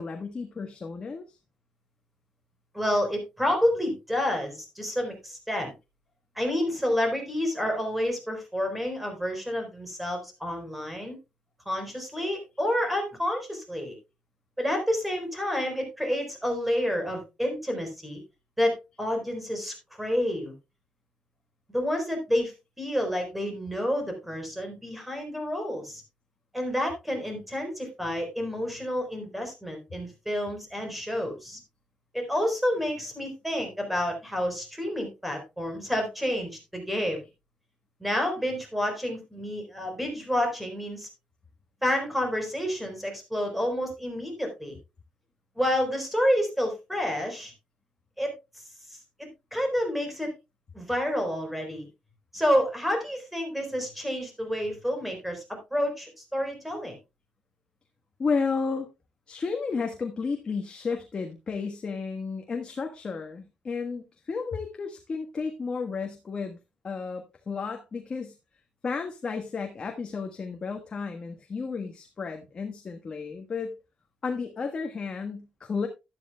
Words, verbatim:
celebrity personas? Well, it probably does to some extent. I mean, celebrities are always performing a version of themselves online, consciously or unconsciously. But at the same time, it creates a layer of intimacy that audiences crave. The ones that they feel like they know the person behind the roles. And that can intensify emotional investment in films and shows. It also makes me think about how streaming platforms have changed the game. Now, binge watching me uh, binge watching means fan conversations explode almost immediately. While the story is still fresh, it's it kind of makes it viral already. So, how do you think this has changed the way filmmakers approach storytelling? Well, streaming has completely shifted pacing and structure, and filmmakers can take more risk with a plot because fans dissect episodes in real time and theories spread instantly. But on the other hand,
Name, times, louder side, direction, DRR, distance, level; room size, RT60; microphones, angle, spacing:
voice 1, 0.0-1.4 58.2-58.9 59.3-66.6 66.8-68.3 68.8-73.8 74.2-75.9, left 5 dB, 35° left, 3 dB, 1.4 m, -32 dB
voice 2, 2.7-5.7 6.4-11.2 11.7-14.0 14.6-18.2 18.6-20.5 21.7-26.0 26.5-31.6 32.1-37.2 38.0-41.1 41.8-44.8 45.6-47.5 48.2-48.3 48.9-50.3 50.7-51.9 52.3-55.4 55.7-57.0, equal, 5° right, 4 dB, 4.3 m, -29 dB
12.0 x 12.0 x 2.3 m, 0.25 s
cardioid pair, 130°, 3 cm